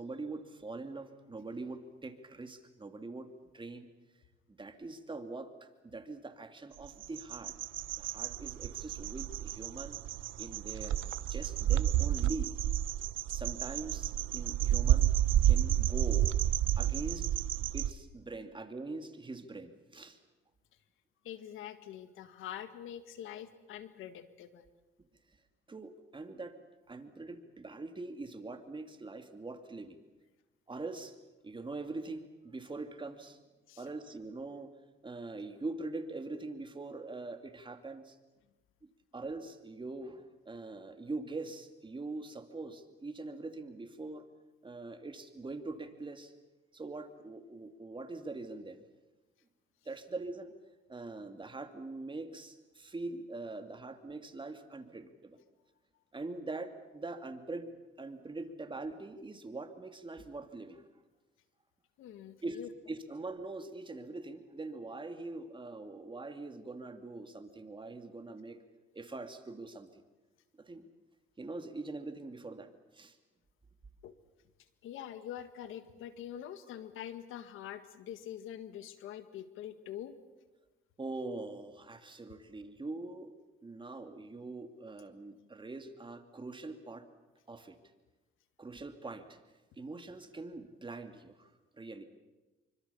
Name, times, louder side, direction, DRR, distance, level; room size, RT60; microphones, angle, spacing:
voice 1, 0.0-3.3 3.5-3.9 4.5-7.5 8.0-10.0 10.4-12.5 13.3-15.1 15.4-16.3 16.8-17.3 17.7-20.2 25.7-26.6 26.9-30.0 30.7-31.2 31.4-33.4 33.8-34.7 35.0-38.2 39.1-44.3 44.6-46.3 46.7-48.8 49.8-50.5 50.9-55.4 56.1-60.8 62.4-62.6 62.9-68.6 68.9-70.0 70.6-70.9 71.4-73.2 81.0-83.3 83.6-87.1 87.5-87.8 88.6-89.4 89.7-92.0, right 3 dB, 25° right, 7 dB, 2.7 m, -43 dB
sound 1, 6.8-17.9, right 12 dB, 75° right, 0.9 m, -30 dB
voice 2, 21.2-24.7 33.7-33.9 62.0-62.7 74.0-74.2 74.8-80.2, left 10 dB, 90° left, 11 dB, 1.8 m, -45 dB
26.5 x 24.5 x 7.2 m, 1.1 s
cardioid pair, 90°, 20 cm